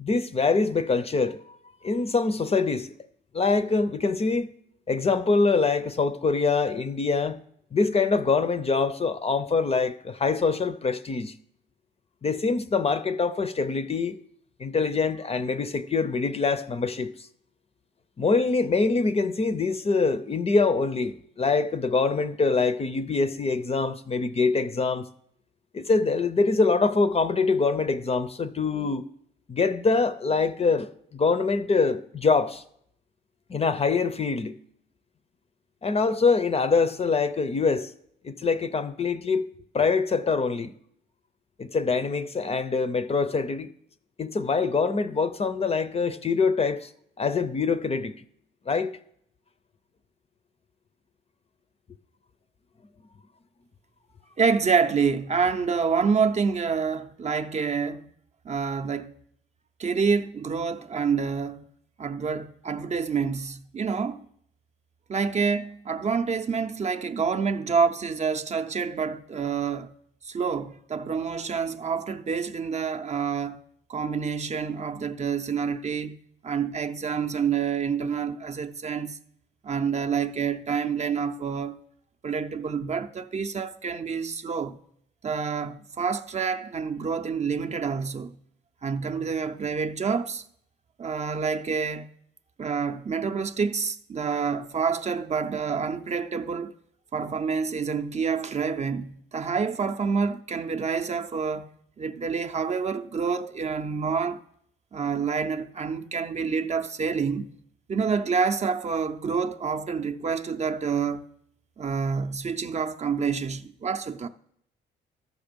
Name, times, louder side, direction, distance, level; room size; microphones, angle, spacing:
voice 1, 0.0-1.4 1.8-2.9 3.3-4.5 4.9-7.4 7.7-11.3 12.2-14.2 14.6-17.1 18.2-25.1 25.7-29.1 29.5-32.6 33.5-34.6 35.8-37.9 38.2-39.5 39.7-40.7 41.6-43.7 44.2-46.9 47.2-48.2 48.7-48.9, left 4 dB, 30° left, 0.6 m, -24 dB
voice 2, 54.4-58.1 58.4-59.1 59.8-61.6 62.0-64.3 65.1-69.9 70.2-73.6 73.9-79.2 79.6-81.8 82.2-84.8 85.2-88.3 88.8-90.4 91.0-92.1 92.6-96.7 97.1-101.7 102.0-104.4 104.9-107.5 107.9-111.3 111.8-114.3, right 5 dB, 35° right, 0.6 m, -27 dB
13.0 x 6.1 x 5.2 m
cardioid pair, 90°, 20 cm